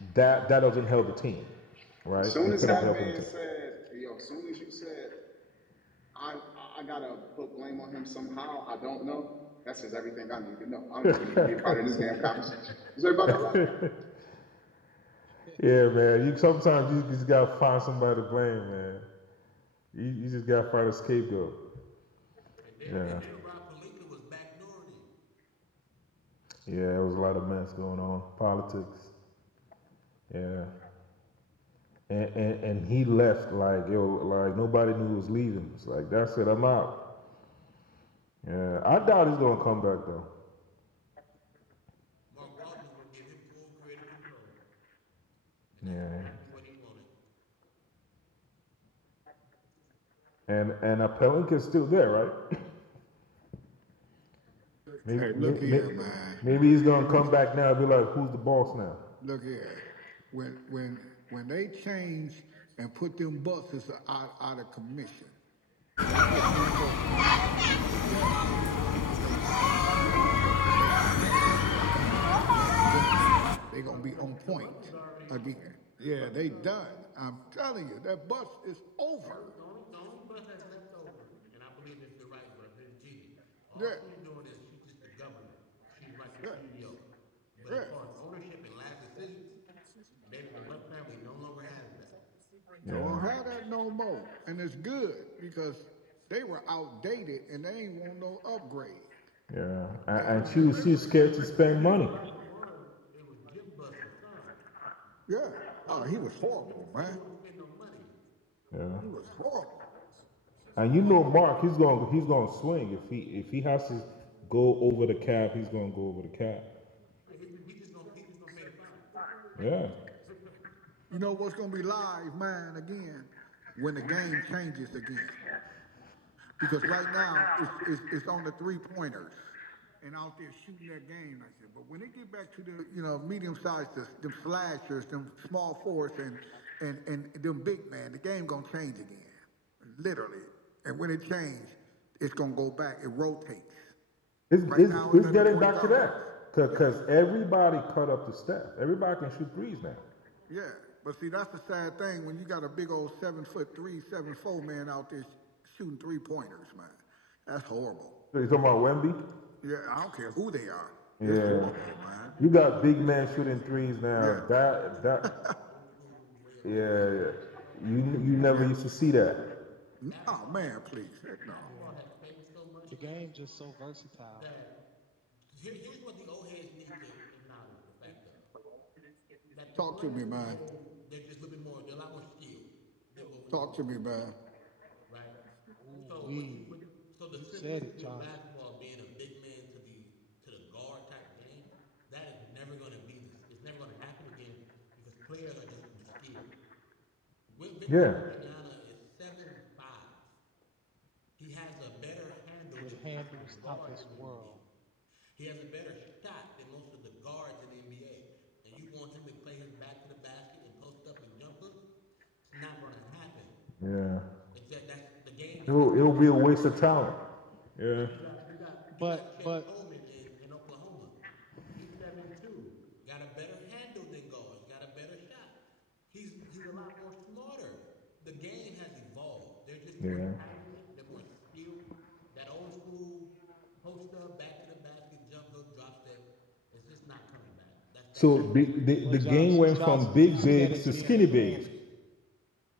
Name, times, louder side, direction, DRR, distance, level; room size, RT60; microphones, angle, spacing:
voice 1, 0.0-1.5 2.0-2.9 11.0-11.8 13.3-13.7 14.2-14.4 15.3-19.0 20.0-21.5 22.9-23.2 26.7-29.1 30.3-30.9 32.1-37.0 38.4-40.2 45.8-46.3 50.5-52.7 55.0-55.8 56.4-59.0 59.8-60.1 92.9-93.2 99.5-102.1 104.8-104.9 108.7-109.4 110.8-114.0 114.5-116.6 119.1-119.9 123.8-124.4 125.0-125.8 126.0-126.1 126.6-128.2 129.5-129.8 136.7-136.9 144.5-146.1 146.5-150.0 158.3-159.2 161.2-161.9 162.4-165.2 166.6-167.4 167.8-169.5 197.9-198.1 212.5-212.6 213.8-214.3 215.7-217.1 217.8-218.1 221.7-221.8 230.0-230.4 238.1-241.7, left 3 dB, 25° left, 10 dB, 1.4 m, -26 dB
voice 2, 1.7-5.1 6.1-9.3 9.6-12.5 13.0-13.6 167.5-167.6, equal, 5° left, 3 dB, 4.9 m, -34 dB
voice 3, 22.6-25.1 42.3-44.5 45.7-47.1 49.3-49.4 50.2-50.3 53.9-54.5 73.8-75.5 76.0-76.8 79.2-85.6 85.9-87.0 87.5-89.6 90.2-92.1 100.0-101.6 102.1-104.5 105.9-108.1 117.2-119.0 119.6-119.8 120.3-120.5 161.3-163.5 164.5-169.1 170.0-170.7 171.4-173.3 174.3-174.7 175.5-178.5 179.5-182.7 183.1-183.8 185.1-185.4 186.1-186.8 187.1-190.1 190.4-191.7 192.1-194.6 195.0-196.5 197.5-200.2 201.4-204.6 205.1-211.8 212.4-213.6 214.5-216.9 217.9-221.1 221.8-222.7 223.0-225.5 226.1-227.8 228.2-231.8 232.3-233.3 233.8-236.2 236.7-238.8, left 2 dB, 50° left, 7 dB, 5.7 m, -49 dB
voice 4, 54.9-56.5 56.7-57.2 59.2-59.9 60.3-65.3 66.0-69.7 70.1-73.4 73.7-74.7 75.3-79.4 83.7-84.0 85.0-85.1 85.8-86.0 86.4-86.6 87.7-87.9 90.0-90.7 91.6-91.7 92.1-92.2 92.5-95.8 96.3-99.1 100.2-101.0 105.3-107.2 108.7-109.9 110.7-111.3 113.1-113.2 114.3-114.6 118.1-118.2 119.1-119.7 121.1-123.3 123.8-125.3 126.4-129.5 130.0-139.5 139.8-140.5 140.8-141.7 142.2-143.9 144.7-146.1 146.7-146.9 149.6-149.8 150.4-155.3 155.6-157.0 157.5-158.1 159.6-160.9 161.2-162.3 164.2-164.5 165.4-165.5 166.1-166.2 168.5-168.7 170.0-171.7 178.0-178.1 178.5-179.4 179.8-180.6 183.2-184.3 184.6-184.7 185.9-186.0, right 4 dB, 40° right, 13 dB, 1.1 m, -37 dB
sound 1, 66.0-73.6, left 7 dB, 70° left, 1.1 m, -26 dB
voice 5, 173.0-174.4 185.9-186.5 187.6-187.8 203.0-203.2 219.0-219.2 219.5-219.6 239.1-239.5 239.8-240.0 240.4-241.1, right 2 dB, 15° right, 11 dB, 1.0 m, -37 dB
28.5 x 22.0 x 8.4 m, 1.3 s
cardioid pair, 50°, 33 cm